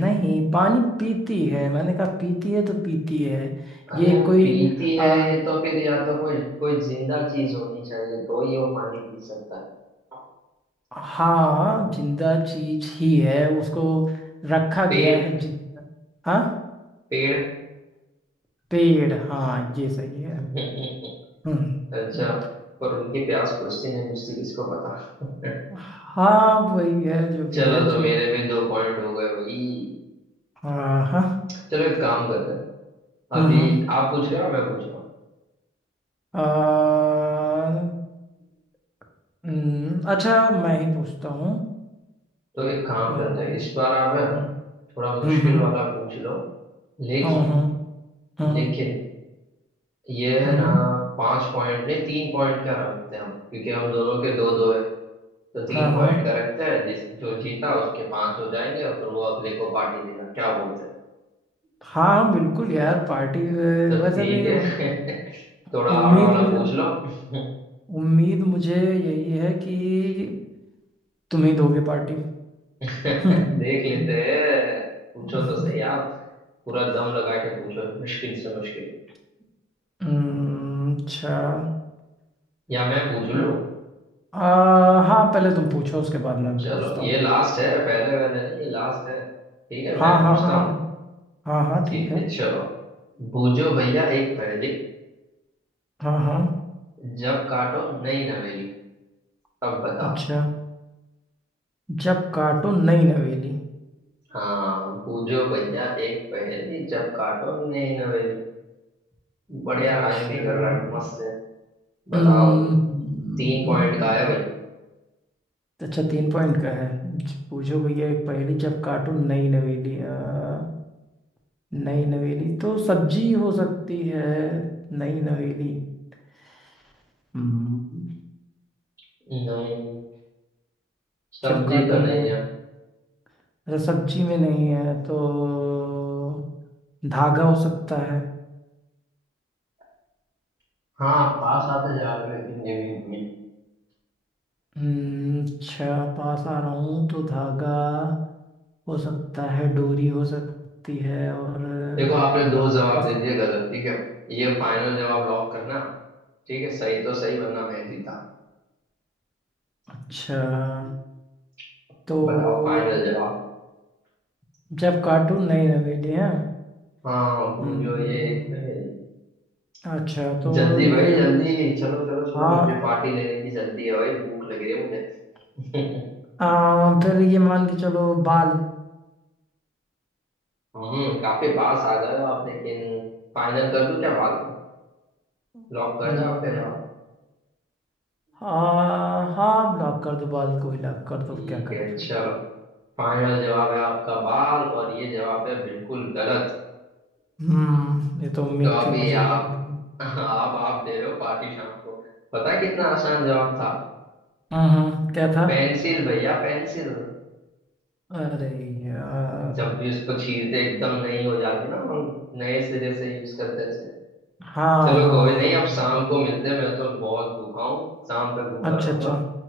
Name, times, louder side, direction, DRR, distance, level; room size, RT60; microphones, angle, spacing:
voice 1, 0.0-4.6 5.0-5.2 10.9-15.8 16.2-16.5 18.7-20.4 21.4-21.7 22.1-22.3 25.7-28.1 30.6-31.3 33.3-33.7 36.3-37.9 39.4-41.6 43.1-43.6 44.3-44.5 45.2-45.6 47.2-47.7 48.4-48.6 50.4-50.8 55.7-56.2 61.8-64.7 65.9-66.7 67.9-70.4 71.3-72.2 73.2-73.5 73.9-74.1 75.2-75.7 80.0-81.6 84.3-87.1 90.0-90.8 91.5-92.2 96.0-96.5 100.0-100.5 101.9-103.6 109.8-110.9 112.1-114.3 115.8-120.7 121.7-124.6 124.9-125.8 127.3-128.1 131.7-132.3 133.7-136.4 137.0-138.2 144.8-148.1 148.9-150.4 150.8-152.0 159.9-160.9 162.1-162.9 164.7-166.4 167.6-168.5 169.8-171.4 172.3-172.8 176.4-178.6 185.5-185.7 186.0-186.7 188.4-191.8 197.4-199.8 204.5-205.5 208.1-209.6 214.4-215.8 218.6-219.2, equal, ahead, 1 dB, 0.5 m, -22 dB
voice 2, 3.9-9.6 10.1-10.2 14.9-15.3 17.1-17.6 20.4-20.9 21.9-22.4 22.8-25.6 27.5-29.9 31.7-32.6 33.3-35.0 42.5-44.4 45.0-46.4 47.0-47.5 48.4-49.0 50.1-54.9 55.5-60.9 63.9-65.4 65.7-67.4 72.8-73.3 73.5-74.8 75.1-76.1 76.7-78.9 82.7-83.6 86.6-89.2 89.7-90.7 91.9-92.6 93.2-94.7 97.0-98.7 99.6-100.1 104.3-108.4 109.5-111.3 112.1-112.7 113.4-114.5 129.3-130.0 131.4-132.4 141.0-143.2 152.0-154.0 154.3-155.9 156.5-158.2 162.2-163.3 167.0-168.9 170.4-175.0 175.6-176.1 180.7-183.0 183.3-184.5 185.7-186.8 191.3-192.4 193.0-196.5 198.6-199.5 200.0-201.9 202.3-203.8 205.5-207.1 209.4-213.9 214.8-219.1, equal, 15° right, -8 dB, 0.9 m, -24 dB
6.1 x 2.3 x 2.9 m, 1.0 s
head